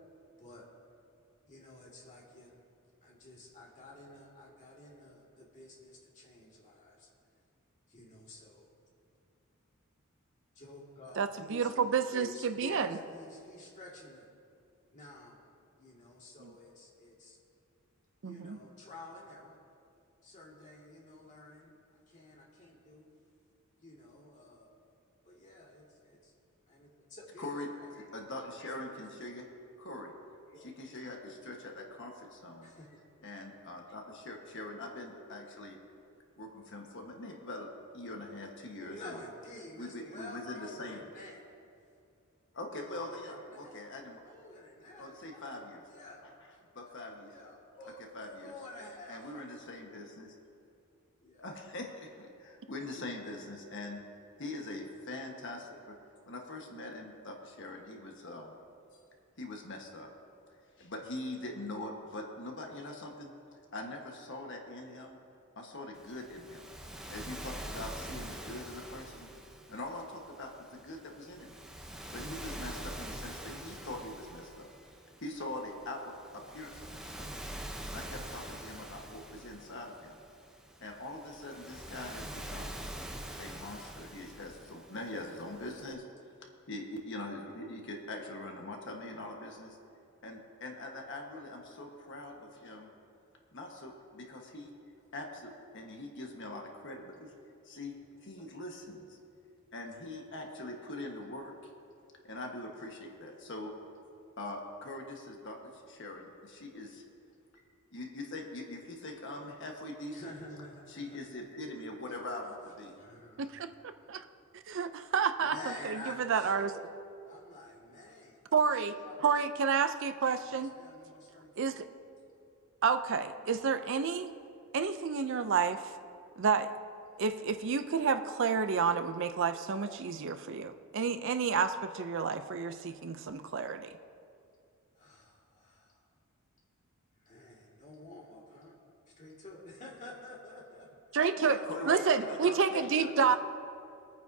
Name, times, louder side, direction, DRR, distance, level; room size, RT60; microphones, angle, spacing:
voice 1, 1.5-2.5 3.0-7.1 7.9-8.7 10.6-11.7 12.1-14.3 14.9-15.4 15.8-17.4 18.2-19.6 20.2-21.7 22.1-23.1 23.8-24.7 25.3-26.3 26.7-27.5 27.8-27.9 30.5-30.7 32.6-33.0 38.8-41.4 42.7-43.8 44.3-45.5 45.9-46.3 46.9-47.0 47.3-48.0 48.4-49.5 51.2-51.5 52.7-53.4 110.1-111.2 113.0-113.7 114.7-114.8 115.4-116.8 117.3-118.4 118.9-119.2 120.5-121.7 135.0-135.9 137.2-138.7 139.2-140.9 141.5-142.8 143.3-143.4, left 1 dB, 35° left, -3 dB, 2.2 m, -50 dB
voice 2, 11.2-13.0 16.4-16.5 18.2-18.6 113.4-114.2 114.7-116.7 118.5-120.7 121.6-121.9 122.8-124.3 124.7-125.9 126.4-126.7 127.2-133.9 141.1-141.6 141.9-143.4, right 6 dB, 60° right, 10 dB, 0.5 m, -30 dB
voice 3, 27.4-29.5 29.8-30.1 30.5-32.7 33.2-35.8 36.4-37.7 37.9-39.2 39.8-41.0 42.5-44.2 45.0-45.8 46.2-46.5 46.7-47.3 48.1-48.5 49.1-50.3 51.4-54.0 54.4-56.0 56.3-58.5 59.4-60.1 60.8-63.3 63.7-65.2 65.6-66.7 67.1-69.3 69.7-71.5 72.1-74.9 75.2-77.3 77.9-80.2 80.8-82.8 83.4-86.0 86.7-89.8 90.2-92.9 93.5-94.7 95.1-97.3 97.6-97.9 98.2-99.2 99.7-101.5 102.2-103.7 104.4-107.0 107.9-110.3 110.9-112.9 141.5-143.4, left 2 dB, 60° left, 1 dB, 1.4 m, -43 dB
Waves surf, 65.9-85.9, right 1 dB, 5° right, 0.8 m, -45 dB
23.0 x 9.3 x 2.7 m, 2.5 s
head